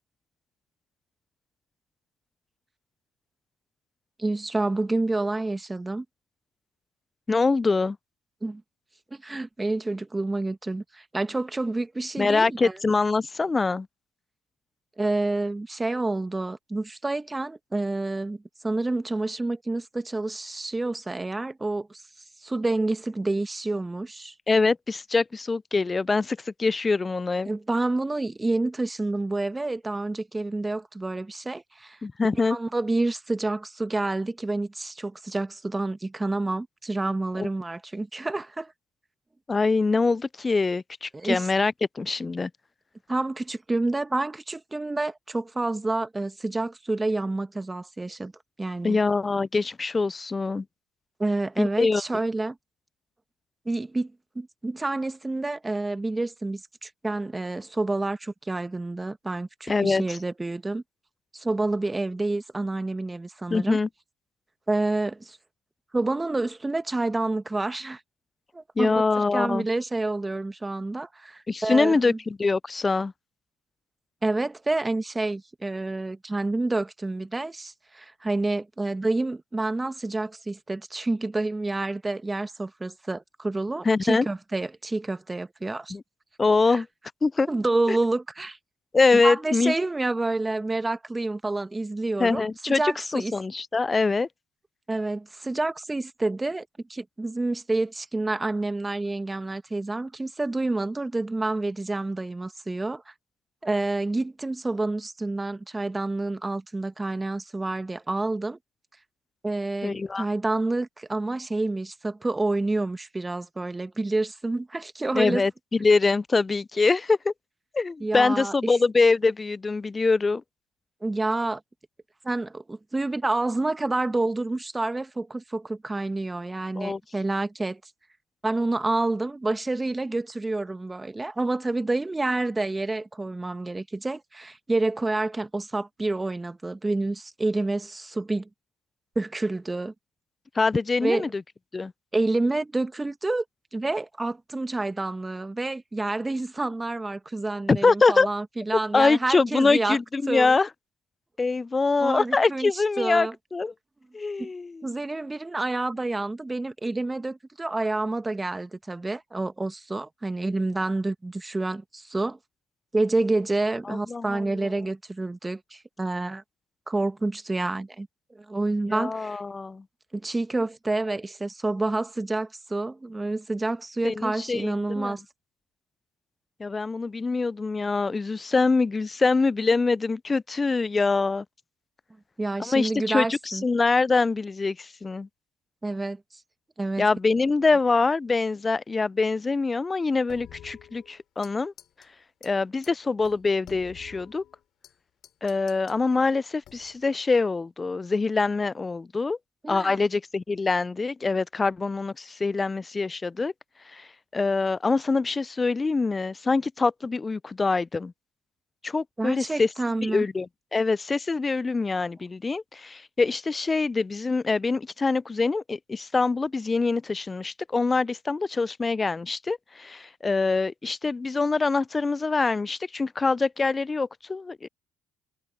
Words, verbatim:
Yusra, bugün bir olay yaşadım. Ne oldu? Beni çocukluğuma götürdü. Yani çok çok büyük bir şey değil Merak de. ettim, anlatsana. Ee, şey oldu. Duştayken e, sanırım çamaşır makinesi de çalışıyorsa eğer o su dengesi bir değişiyormuş. Evet, bir sıcak bir soğuk geliyor. Ben sık sık yaşıyorum onu hep. E, Ben bunu yeni taşındım bu eve. Daha önceki evimde yoktu böyle bir şey. Bir anda bir sıcak su geldi ki ben hiç çok sıcak sudan yıkanamam. Travmalarım var çünkü. Ay, ne oldu ki küçükken, merak ettim şimdi. Tam küçüklüğümde, ben küçüklüğümde çok fazla e, sıcak suyla yanma kazası yaşadım. Yani Ya, geçmiş olsun. e, evet Bilmiyorum. şöyle bir, bir, bir tanesinde e, bilirsin biz küçükken e, sobalar çok yaygındı. Ben küçük bir Evet. şehirde büyüdüm. Sobalı bir evdeyiz. Anneannemin evi Hı sanırım. hı. E, Sobanın da üstünde çaydanlık var. Anlatırken Ya, bile şey oluyorum şu anda. üstüne E, mi döküldü yoksa? Evet ve hani şey e, kendim döktüm bir de. Ş- Hani e, dayım benden sıcak su istedi çünkü dayım yerde yer sofrası kurulu Hı çiğ hı. köfte çiğ köfte yapıyor. Oh, Doğululuk. Ben evet, de mis. şeyim ya böyle meraklıyım falan Hı izliyorum. hı. Sıcak su Çocuksun is sonuçta, evet. evet sıcak su istedi ki bizim işte yetişkinler annemler yengemler teyzem kimse duymadı. Dur dedim ben vereceğim dayıma suyu. Ee, gittim sobanın üstünden çaydanlığın altında kaynayan su var diye aldım. Ee, Eyvah. Çaydanlık ama şeymiş sapı oynuyormuş biraz böyle bilirsin belki öyle. Evet, bilirim tabii ki. Ben de Ya is- sobalı bir evde büyüdüm, biliyorum. ya sen suyu bir de ağzına kadar doldurmuşlar ve fokur fokur kaynıyor yani Of. felaket. Ben onu aldım başarıyla götürüyorum böyle ama tabii dayım yerde yere koymam gerekecek. Yere koyarken o sap bir oynadı. Benim elime su bir döküldü Sadece eline mi ve döküldü? elime döküldü ve attım çaydanlığı ve yerde insanlar var kuzenlerim falan filan yani Ay, çok herkesi buna güldüm yaktım. ya. Eyvah, herkesi mi Korkunçtu. yaktı? Kuzenimin birinin ayağı da yandı. Benim elime döküldü, ayağıma da geldi tabii o, o su. Hani elimden dö- düşen su. Gece gece Allah hastanelere Allah. götürüldük. Ee, Korkunçtu yani. O yüzden Ya, çiğ köfte ve işte sobaha sıcak su. Böyle sıcak suya senin karşı şeyin değil mi? inanılmaz. Ya, ben bunu bilmiyordum ya. Üzülsem mi gülsem mi bilemedim. Kötü ya. Ya Ama şimdi işte gülersin. çocuksun, nereden bileceksin? Evet. Evet. Ya, benim de var benzer, ya benzemiyor ama yine böyle küçüklük anım. Ee, biz de sobalı bir evde yaşıyorduk. Ee, ama maalesef bizde şey oldu, zehirlenme oldu. Ya. Ailecek zehirlendik. Evet, karbon monoksit zehirlenmesi yaşadık. Ee, Ama sana bir şey söyleyeyim mi? Sanki tatlı bir uykudaydım. Çok böyle sessiz Gerçekten bir mi? ölüm. Evet, sessiz bir ölüm yani, bildiğin. Ya işte şeydi, bizim e, benim iki tane kuzenim İ- İstanbul'a biz yeni yeni taşınmıştık. Onlar da İstanbul'a çalışmaya gelmişti. Ee, işte biz onlara anahtarımızı vermiştik çünkü kalacak yerleri yoktu.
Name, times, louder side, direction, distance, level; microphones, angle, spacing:
voice 1, 4.2-6.0 8.4-8.6 9.1-12.8 15.0-22.0 22.4-24.3 27.5-32.0 32.5-38.7 41.1-41.5 43.1-48.3 48.6-49.0 51.2-52.6 53.6-60.8 61.3-63.8 64.7-65.4 65.9-68.0 68.5-72.2 74.2-86.0 86.7-86.8 87.5-88.6 89.1-93.3 94.9-103.1 103.6-108.6 109.4-115.4 118.0-118.5 121.0-121.6 122.2-127.8 128.4-138.5 139.1-139.9 141.0-141.3 142.1-143.4 143.7-150.0 150.3-150.6 152.0-153.3 154.4-154.5 154.8-162.4 162.9-166.4 166.9-168.1 168.3-169.4 170.1-175.2 182.4-183.6 185.8-186.2 186.8-187.0 199.6-199.9 209.2-210.2, right 2 dB, 20° right, 1.5 m, -28 dB
voice 2, 7.3-8.0 12.2-13.9 24.5-27.5 32.0-32.6 37.4-37.5 39.5-42.5 48.8-50.7 51.6-52.0 59.7-60.2 63.5-63.9 68.8-69.7 71.5-73.1 83.8-84.3 85.9-86.0 86.4-86.9 87.2-87.5 87.9-88.0 88.9-89.7 92.2-92.8 93.1-94.3 109.8-110.3 115.1-117.3 117.7-120.4 126.8-127.0 140.6-141.4 141.7-141.9 147.7-148.3 148.9-150.7 151.4-153.7 154.1-154.9 163.9-164.7 168.9-169.8 174.0-175.2 176.6-181.4 182.6-185.3 187.0-191.7 192.4-194.4 195.4-199.4 199.7-203.5 203.9-208.1 208.8-209.7 210.0-224.7, left 4 dB, 30° left, 0.4 m, -24 dB
sound 1, 190.3-191.5 191.8-192.1 192.4-192.5 192.8-192.9 193.2-194.9 195.2-196.0 196.6-197.1, left 11 dB, 65° left, 3.1 m, -49 dB
hypercardioid pair, 60°, 0 cm